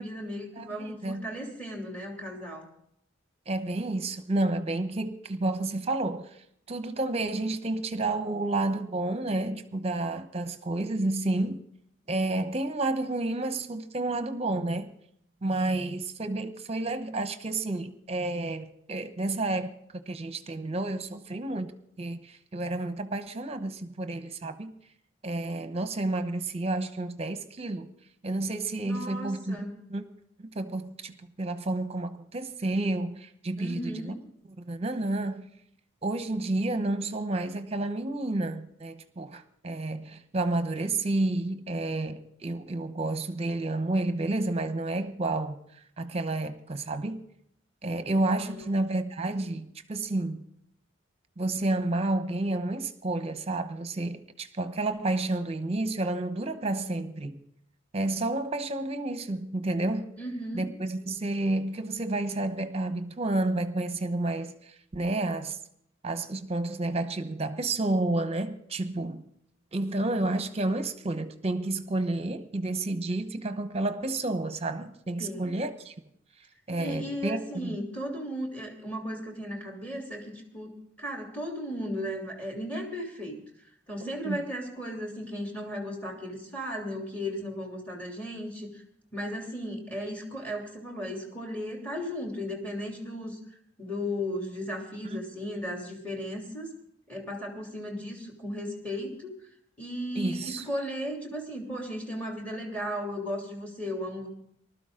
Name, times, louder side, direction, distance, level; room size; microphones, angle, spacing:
voice 1, 0.0-2.7 28.8-29.7 33.6-34.1 48.5-48.7 60.2-60.7 75.2-75.6 76.8-83.4 83.9-88.8 89.1-93.4 93.8-96.7 97.1-99.3 99.8-104.3, equal, 10° left, 3.1 m, -35 dB
voice 2, 0.6-1.3 3.5-6.3 6.7-11.6 12.1-14.9 15.4-21.7 22.0-24.7 25.2-27.9 28.2-30.1 30.4-34.1 34.6-35.4 36.0-45.6 46.0-47.2 47.8-50.4 51.4-57.4 57.9-60.1 60.5-65.6 66.0-69.2 69.7-75.9 76.7-77.8 84.0-84.4 95.0-95.2 100.1-100.6, right 2 dB, 30° right, 0.9 m, -30 dB
19.5 x 13.0 x 3.8 m
head